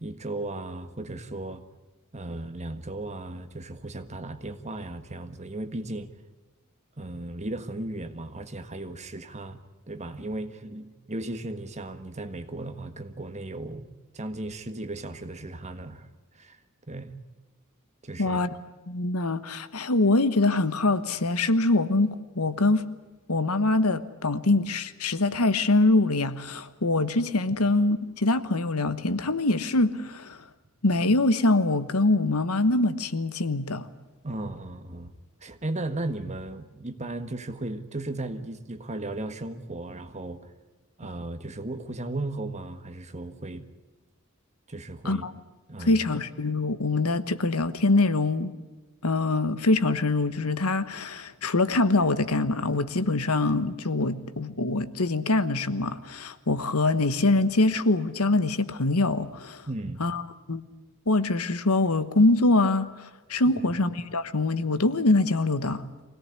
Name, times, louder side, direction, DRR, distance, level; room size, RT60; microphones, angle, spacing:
voice 1, 0.0-1.6 2.1-6.1 7.0-9.6 9.9-16.1 16.3-16.6 16.9-17.2 18.0-18.4 34.2-35.1 35.4-40.5 41.0-43.7 44.7-45.3 45.7-46.0 59.7-60.0 63.4-63.6, right 2 dB, 30° right, 9 dB, 1.5 m, -36 dB
voice 2, 18.2-18.5 18.9-22.8 23.3-30.4 30.8-33.9 45.0-45.3 45.8-48.5 49.0-59.6 60.0-60.2 60.5-60.6 61.1-62.9 63.3-65.8, left 2 dB, 85° left, 13 dB, 1.3 m, -24 dB
24.5 x 18.0 x 9.8 m, 1.2 s
head